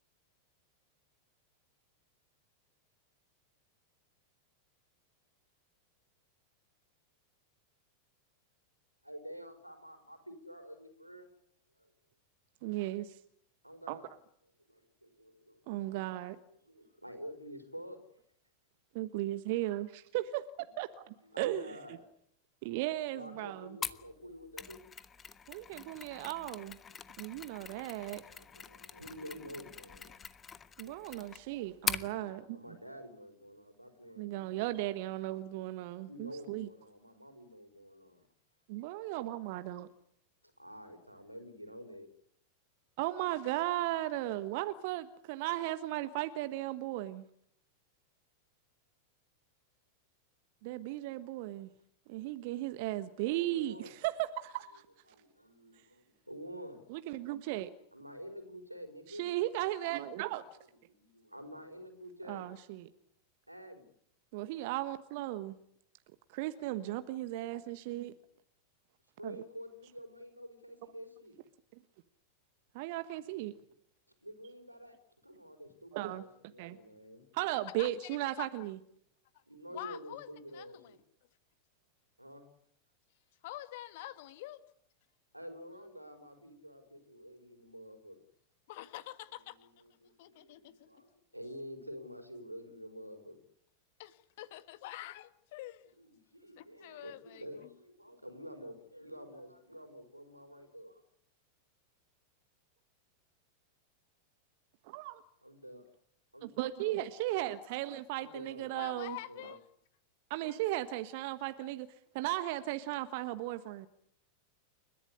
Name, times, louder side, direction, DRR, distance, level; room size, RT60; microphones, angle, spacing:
voice 1, 9.0-11.3 11.7-11.9 13.6-14.1 14.7-15.6 16.7-18.0 21.2-22.1 23.1-24.8 27.2-30.2 30.8-31.5 32.0-34.7 36.0-38.3 40.6-42.1 53.1-54.0 55.1-56.8 57.9-59.3 60.0-60.2 60.9-62.5 63.5-63.9 66.5-67.6 69.2-71.4 74.2-75.0 75.2-77.2 79.5-81.0 82.2-82.4 85.3-88.2 89.5-93.4 96.0-101.0 105.4-105.8 106.3-106.5 106.8-106.9 108.2-109.6, equal, 90° right, 7 dB, 4.8 m, -49 dB
voice 2, 12.6-13.2 13.9-14.0 15.7-16.4 18.9-20.4 20.8-21.7 22.6-23.7 25.5-26.8 27.2-28.2 30.8-32.4 32.7-32.8 34.2-36.7 38.7-39.9 43.0-47.2 50.6-51.7 52.1-54.8 56.9-57.7 59.1-60.5 62.3-62.9 64.3-65.6 66.3-68.1 69.2-69.4 72.7-73.5 75.9-76.2 76.6-76.8 77.3-78.8 104.8-105.2 106.4-109.2 110.3-111.9 112.1-113.9, right 15 dB, 50° right, 11 dB, 1.3 m, -36 dB
Mechanisms, 23.8-32.1, left 7 dB, 20° left, 1.3 m, -43 dB
voice 3, 77.8-78.7 79.3-79.4 79.7-80.3 80.5-80.9 83.4-84.6 88.7-89.6 90.2-91.0 94.0-95.8 96.6-97.7 108.8-109.6, left 15 dB, 50° left, 13 dB, 1.7 m, -46 dB
30.0 x 15.0 x 9.7 m, 0.70 s
figure-of-eight pair, 90°, 0 cm